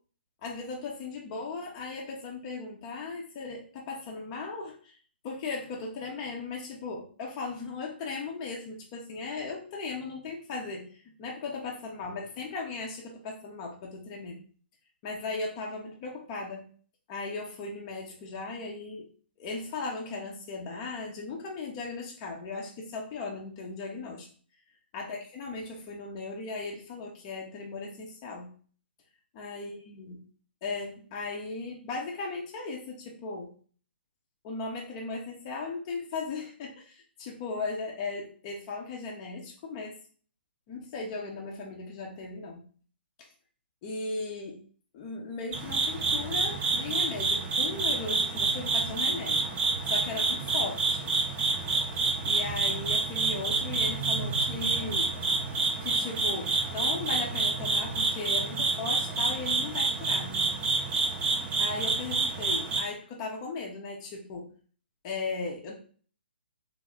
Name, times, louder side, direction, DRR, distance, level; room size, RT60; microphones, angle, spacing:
voice 1, 0.4-5.0 5.2-14.4 15.0-16.7 17.1-19.1 19.4-24.3 24.9-28.5 29.3-30.2 30.6-33.5 34.4-40.0 40.7-42.7 43.8-44.6 44.9-49.5 49.8-51.1 52.2-55.1 55.8-60.5 61.6-64.5 65.0-65.7, left 3 dB, 30° left, -1 dB, 0.6 m, -37 dB
sound 1, 45.5-62.8, right 3 dB, 15° right, 0.6 m, -28 dB
3.2 x 2.1 x 3.7 m, 0.43 s
figure-of-eight pair, 130°, 6 cm